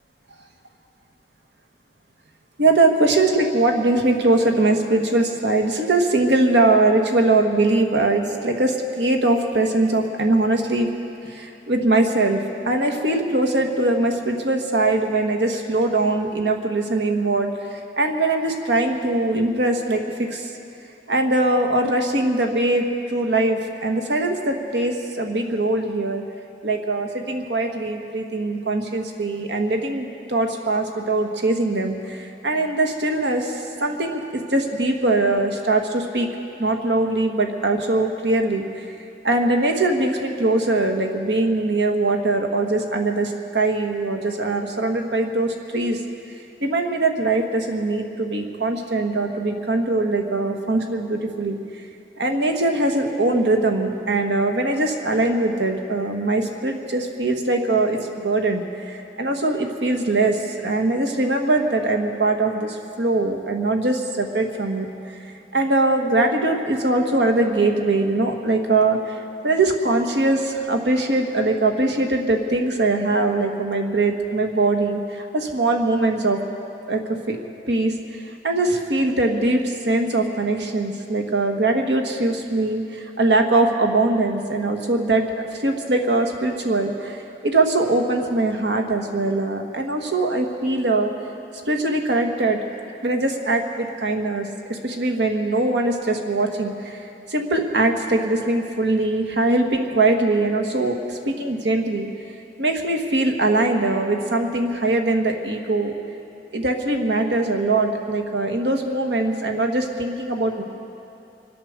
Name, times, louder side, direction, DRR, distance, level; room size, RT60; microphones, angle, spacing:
voice 1, 2.6-10.9 11.2-20.5 21.1-26.2 26.6-36.3 36.6-38.9 39.2-46.0 46.6-51.6 52.2-65.1 65.5-69.1 69.4-76.4 76.9-77.4 77.7-85.3 85.5-91.1 91.7-92.6 93.0-97.0 97.3-102.1 102.6-105.9 106.5-110.6, right 2 dB, 80° right, 3 dB, 1.5 m, -21 dB
24.5 x 8.7 x 6.7 m, 2.7 s
head